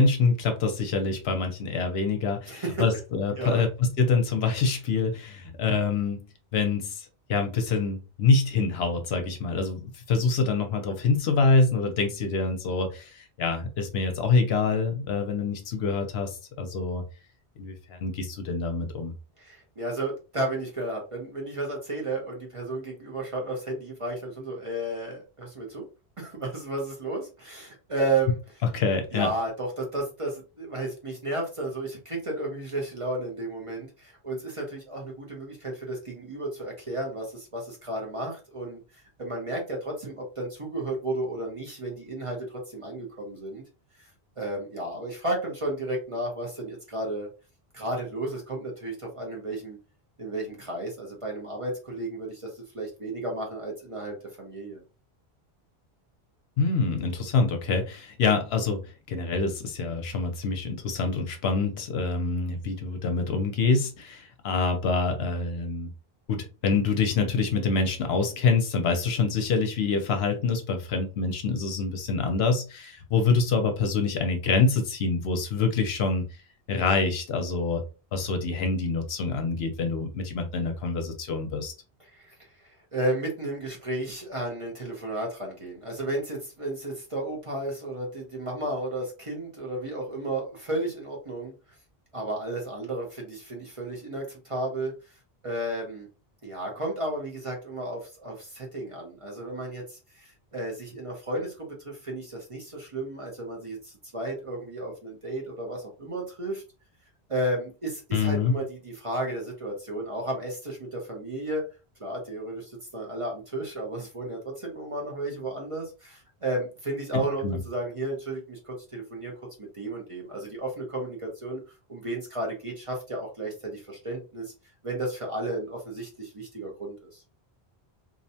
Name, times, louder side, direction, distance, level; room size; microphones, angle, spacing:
voice 1, 0.0-6.2 6.5-17.0 17.6-19.1 28.7-29.3 56.6-58.8 59.1-65.9 66.3-76.3 76.7-77.8 78.1-81.7 108.1-108.6 117.1-117.6, left 4 dB, 75° left, 0.9 m, -26 dB
voice 2, 2.5-2.8 3.4-3.6 19.4-25.9 26.2-28.4 29.1-43.6 44.0-44.1 44.4-47.3 47.7-49.8 50.2-54.8 82.0-91.5 92.1-94.9 95.4-96.1 96.4-106.6 107.3-111.7 112.0-119.3 119.6-124.5 124.8-127.2, right 1 dB, 35° right, 0.6 m, -33 dB
2.6 x 2.1 x 2.6 m
omnidirectional pair, 1.1 m